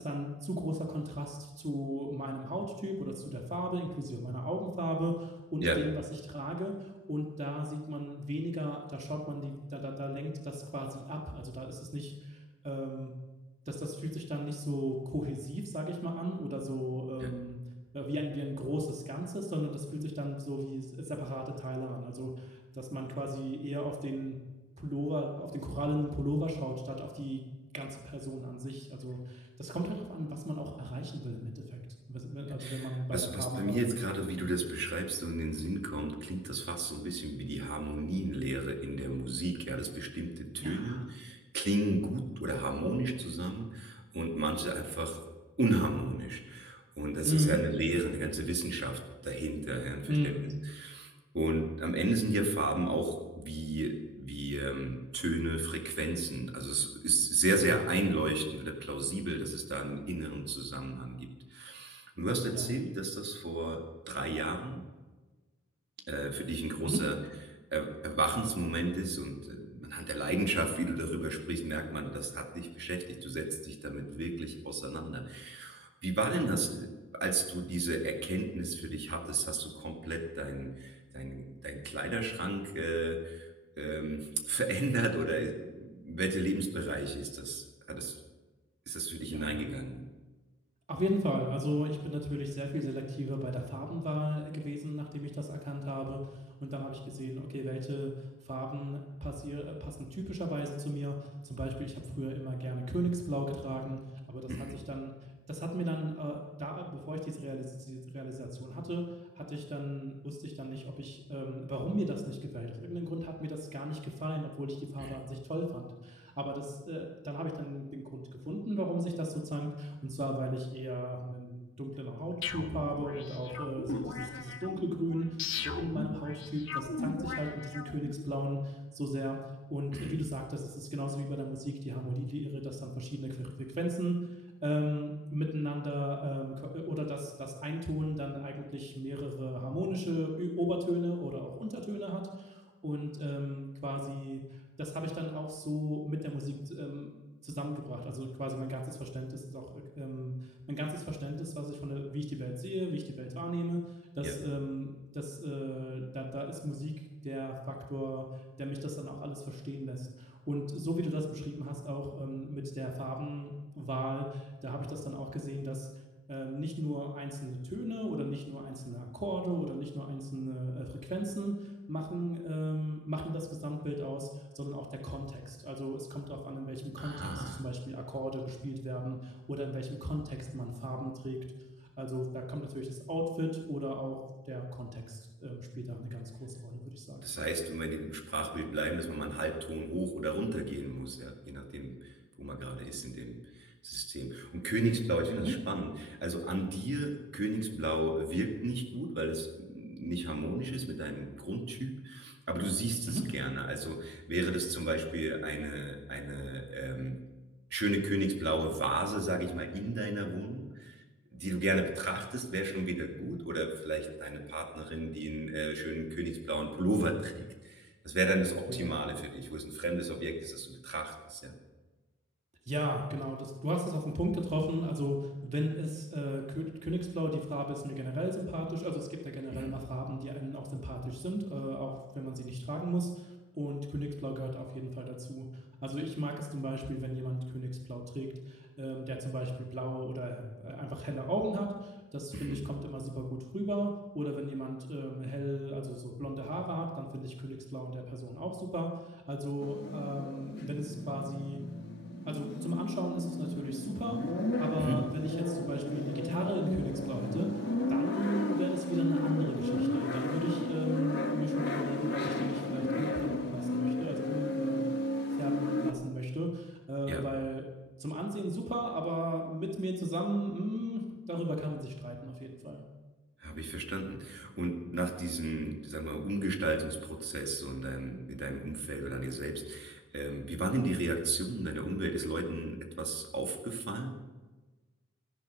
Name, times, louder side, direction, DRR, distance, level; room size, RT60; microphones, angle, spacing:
voice 1, 0.0-13.1 13.7-17.6 17.9-24.4 24.8-27.4 27.7-31.8 32.1-33.9 40.6-41.0 47.2-47.6 50.1-50.4 57.5-57.8 62.5-62.7 66.8-67.0 89.3-89.6 90.9-101.2 101.4-104.0 104.3-105.1 105.5-109.0 109.4-129.4 129.7-134.1 134.6-147.1 147.4-153.8 154.2-156.9 157.2-165.9 166.3-174.3 174.6-181.4 181.8-184.2 184.5-187.2 195.4-195.5 203.1-203.2 218.7-218.9 222.7-251.6 252.3-254.2 254.6-257.5 257.9-264.9 265.4-267.6 268.0-272.8, equal, 35° right, 1 dB, 1.7 m, -36 dB
voice 2, 32.6-45.2 45.6-50.3 50.8-64.8 66.1-67.2 67.7-76.9 77.1-83.5 83.8-85.7 86.0-88.2 88.9-90.0 104.5-104.8 115.0-115.2 129.9-130.2 154.2-154.4 177.0-177.6 187.2-192.1 192.4-207.2 207.7-211.0 211.3-221.5 229.5-229.7 242.3-242.6 254.8-255.0 267.1-267.2 273.4-284.1, right 2 dB, 55° right, 3 dB, 2.1 m, -34 dB
sound 1, 122.4-128.2, left 4 dB, 75° left, 1.1 m, -38 dB
sound 2, 249.6-265.9, left 1 dB, 55° left, 1.5 m, -33 dB
13.5 x 12.0 x 6.6 m, 1.1 s
head